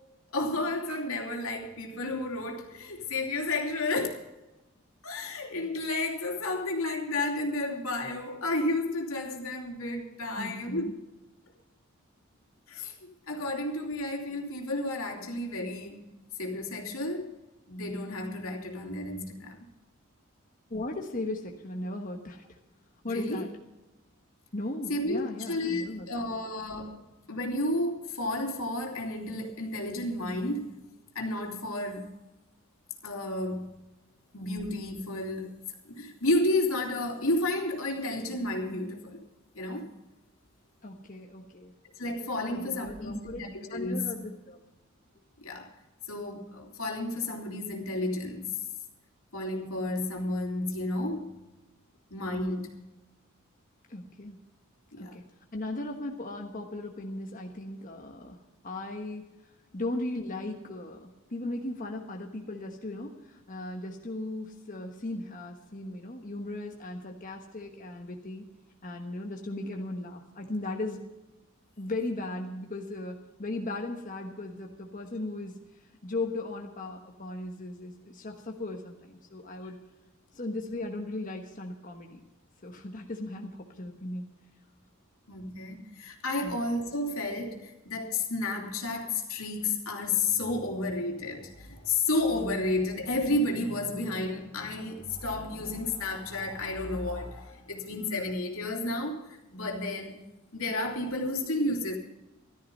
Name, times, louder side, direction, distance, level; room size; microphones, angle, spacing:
voice 1, 0.3-4.3 5.0-10.9 12.7-16.0 16.4-17.3 17.7-19.6 23.0-23.5 24.9-30.8 31.1-32.1 33.0-33.7 34.3-35.5 35.8-39.2 39.5-39.9 41.8-44.1 45.4-45.7 46.1-48.6 49.3-51.3 52.1-52.7 54.9-55.2 85.3-100.2 100.5-102.0, left 2 dB, 85° left, 2.9 m, -32 dB
voice 2, 10.4-10.9 20.7-22.6 23.0-23.5 24.5-26.3 40.8-41.7 42.4-44.6 53.9-54.4 55.0-55.3 55.5-68.5 68.8-71.1 71.8-79.8 80.3-82.2 82.6-84.3 86.4-86.6, left 2 dB, 40° left, 1.2 m, -37 dB
14.5 x 13.0 x 5.4 m
head